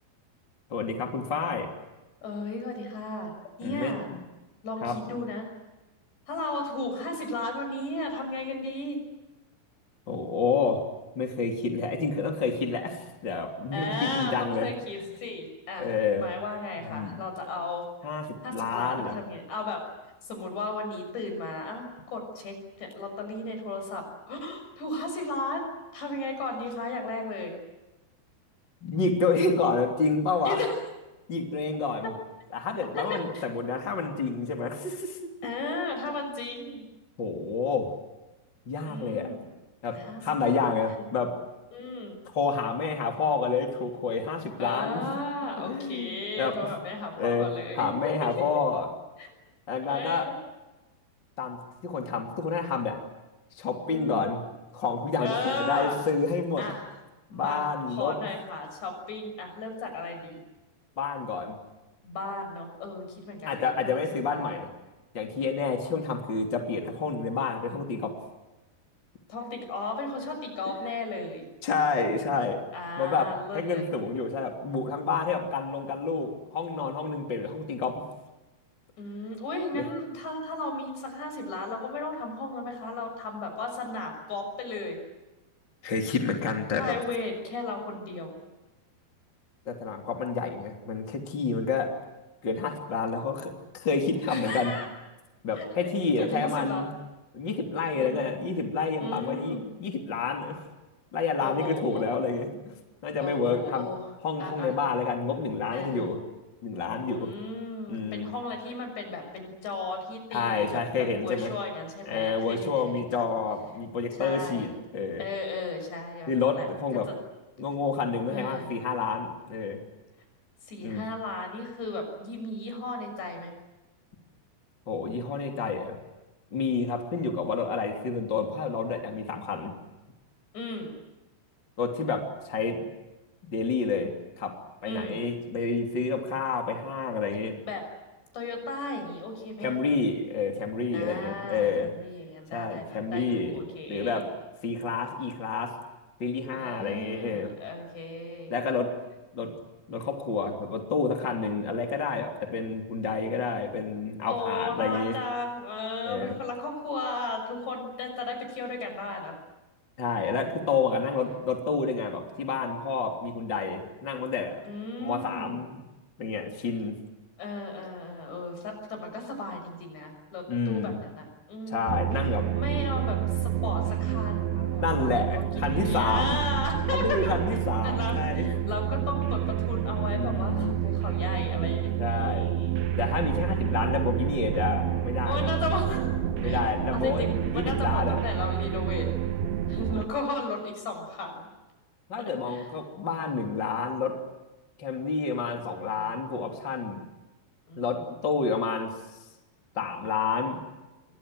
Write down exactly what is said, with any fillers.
สวัสดีครับคุณฝ้ายเอ้ยสวัสดีค่ะเนี่ยเล่นลองครับคิดดูนะถ้าเราถูกห้าสิบล้านวันนี้อะทำไงกันดีโอ้โหไม่เคยคิดแหละจริงๆคือต้องเคยคิดแหละเดี๋ยวอ่าไม่ได้คิดจริงจังเลยต้องเคยคิดสิอ่ะเหมายออว่าไงคะเราจะเอาห้าสิบห้าสิบล้าล้านเหรอมาทำไงเอาแบบสมมติว่าวันนี้ตื่นมาอ่ะกดเช็คเนี่ยลอตเตอรี่ในโทรศัพท์ถูกห้าสิบล้านทำยังไงก่อนดีคะอย่างแรกเลยหยิกตัวเองก่อนเลยจริงเปล่าวะหยิกตัวเองก่อนแต่ถ้าเกิดว่ามันสมมตินะถ้ามันจริงใช่ไหมอ่าถ้ามันจริงโหยาอืมกเลยอะแบบห้าสิบทำหลายอย่างเลยล้านแบบอืม โทรหาแม่หาพ่อกันเลยถูกหวยห้าสิบอ่าล้านโอเคแบบโทรหาแม่หาเออพ่อก่อนเลย ถามแม่หาพ่อแล้ว เอก็อตามที่คนทำทุกคนน่าทำเนี่ยช้อปปิ้งก่อนของทุกอย่างเที่อยากได้ออซื้อให้หมดอ่ะบ้ามานรถขอหน่อยค่ะช้อปปิ้งอ่ะเริ่มจากอะไรดีบ้านก่อนบ้านเนาะเออคิดเหมือนกันอาจจะอาจจะไม่ได้ซื้อบ้านใหม่อย่างที่แน่ๆช่วงทำคือจะเปลี่ยนห้องหนึงในบ้านเป็นห้องตีกอล์ฟทองติดอ๋อเป็นคนชอบติดกอล์ฟแน่เลยใช่ใช่อ่าแล้วแบบให้เงินเลิศเลยสูงอยู่ใช่แบบบุทั้งบ้านให้แบบกันลงกันลูกห้องนอนห้องหนึงเป็นห้องตีกอล์ฟอืมอุ้ยงั้นถ้าถ้าเรามีสักห้าสิบล้านเราก็ไม่ต้องทำห้องแล้วไหมคะเราทำแบบว่าสนามกอล์ฟไปเลย เคยคิดเหมือนกันแต่แบบ private แค่เราคนเดียวแต่สนามกอล์ฟมันใหญ่ไงมันแค่ที่มันก็เกินห้าสิบล้านแล้วก็เคยเคยคิดทำเหมือนกันแบบแค่ที่อะเกินแค่ประมาณห้าสิบล้านยี่สิบไร่อะไรเงี้ยยี่สิบไร่ยังอืมต่ำกว่ายี่ยี่สิบล้านไร่ละล้านโอ้โหนี่ก็ถูกแล้วอะไรเงี้ยน่าจะโอ้ไม่เวิร์กทำห้องห้องในอ่ะอ่ะบ้านแล้วกันงบหนึ่งล้านอ่จะอยู่ะ หนึ่งล้านอยู่อืมอืมเป็นห้องอะไรที่มันเป็นแบบเป็นจอที่ตีใช่ใช่เคยแบบแบบ เห็นใช่ไหม virtual อย่างนั้นใช่เออไหมอ่ะเคเวอร์ชวลยเห็นมีจอมีโปรเจคเตอใช่ร์ฉีดเออเออเออใช่แบบนั้นแหละนี่รถคงแบบก็จะโง่ๆคันหนึ่งไม่อืมแพงมากสี่ห้าล้านเออสี่อืมห้าล้านนี่คือแบบยี่มียี่ห้อในใจไหมโอ้ยี่ห้อในใจอะมีครับขึ้นอยู่กับว่ารถอะไรคือส่วนตัวถ้าเราเนี่ยมีสามคัน อืมรถที่แบบใช้เดลี่เลยขับไปไหนอืมไปซื้อกับข้าวไปห้างอะไรอย่างเงี้ยแบบโตโยต้าอย่างนี้โอเคไหมแคมรี่เออแคมรี่อ่าอะไรเงี้ยเออแคมรี่อย่างนั้นได้ใช่ได้แคมรี่ได้อยู่โอเคหรือแบบ C Class E Class ซีรีส์ห้าอ่อะไรอย่างเงี้ยเออาโอเคแล้วก็รถรถรถครอบครัวรถตู้สักคันหนึ่งอะไรก็ได้อะจะเป็นฮุนไดก็ได้เป็นอัโอ้ลพาร์ดอะไรอย่างงี้น่ารักจังเออเออเป็นคนรักครอบครัวทุกคนจะได้ไปเที่ยวด้วยกันได้นะ ใช่แล้วคือโตกันนั่งรถรถตู้ด้วยไงแบบที่บ้านพ่อมีฮุนไดนั่งตั้งแต่อืมสามมเป็นไงชินเออเออเออเออแต่แต่มันก็สบายจริงๆนะรถอืตู้แบบนั้นม อ่ะอืมใช่นั่งแบบไม่เอาแบบสปอร์ตสักคันนั่นแหละเมื่อกี้คันที่อ่า สามมันต้องมีคันที่สา อันนั้นมใช่เราก็ต้องกดประทุนเอาไว้แบบว่าขับภูเขาใหญ่อะไรอย่างงี้ใช่อืมแต่ถ้ามีแค่ห้าสิบล้านลัมโบกินี่จะไม่ได้โอ้ยน่าจะมาไม่ได้ลัมโบเอาจริงๆมันยี่สิน่าจะมาบล้านอะตั้งแต่เรารีโนเวทแล้วก็รถอีกสองคันถ้าเกิดมองเข้าบ้านหนึ่งล้านรถแคมรี่ประมาณสองล้านบวกออปชั่นรถตู้อีกประมาณสามล้าน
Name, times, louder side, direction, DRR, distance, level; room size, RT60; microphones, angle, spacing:
voice 1, 0.7-1.7 3.6-4.2 4.8-5.0 10.1-10.8 11.1-14.7 15.8-16.3 16.8-17.2 18.0-19.2 28.8-30.6 31.3-32.1 32.5-35.3 37.2-37.9 38.7-39.3 39.8-41.4 42.3-45.2 45.6-46.6 47.2-47.5 47.8-48.9 49.7-50.3 51.4-53.0 53.6-54.4 54.7-56.7 57.3-58.1 61.0-61.6 63.5-64.7 65.1-68.1 70.6-70.8 71.6-72.6 73.0-78.0 79.7-79.8 85.8-86.9 89.6-91.9 92.4-94.7 95.4-96.9 97.3-100.6 101.1-102.7 103.0-103.9 104.2-106.2 106.6-107.3 107.9-108.3 110.3-111.5 112.1-115.2 116.3-117.1 117.6-119.8 120.8-121.0 124.9-126.0 126.5-129.7 131.8-132.9 133.4-134.5 134.8-137.6 139.6-141.9 142.5-143.6 143.9-144.3 144.6-145.7 146.2-147.5 148.5-148.9 149.3-149.5 149.9-155.2 156.0-156.3 160.0-164.6 165.0-165.8 166.2-166.9 170.5-171.0 171.7-172.5 174.8-176.4 176.9-178.5 180.1-180.8 182.0-182.5 183.0-185.5 186.4-188.2 192.1-194.2 194.8-197.0 197.8-198.9 199.7-200.6, left 5 dB, 30° left, 3 dB, 3.3 m, -29 dB
voice 2, 2.2-3.3 3.6-4.1 4.6-5.5 6.3-9.0 13.7-17.9 18.4-19.9 20.2-27.6 30.4-30.7 32.9-33.5 35.4-36.9 38.9-39.5 39.9-40.2 40.5-41.1 41.7-42.2 44.6-48.6 49.2-49.3 49.9-50.4 53.9-54.3 55.2-56.0 56.6-56.9 57.3-60.4 62.0-64.5 69.3-71.4 72.7-73.9 79.0-85.0 86.7-88.4 94.3-94.9 95.6-96.9 97.9-98.4 99.0-99.6 101.4-102.1 103.2-104.0 104.4-104.7 105.7-106.1 106.9-113.3 114.2-114.7 115.2-116.7 117.1-117.2 118.3-118.7 120.7-123.5 130.5-130.9 134.9-135.2 137.6-137.9 138.3-139.7 140.9-144.2 146.5-148.5 154.3-159.4 160.1-160.6 161.2-161.4 164.6-165.6 167.4-172.0 172.5-177.3 177.8-182.7 183.5-184.0 185.3-186.1 186.4-186.6 186.9-189.1 189.7-191.5 192.2-192.7 195.5-196.1 197.7-198.1, left 3 dB, 85° left, 5 dB, 8.6 m, -35 dB
sound 1, 171.9-190.0, right 11 dB, 70° right, 3.3 m, -28 dB
28.0 x 23.5 x 7.8 m, 1.1 s
omnidirectional pair, 4.8 m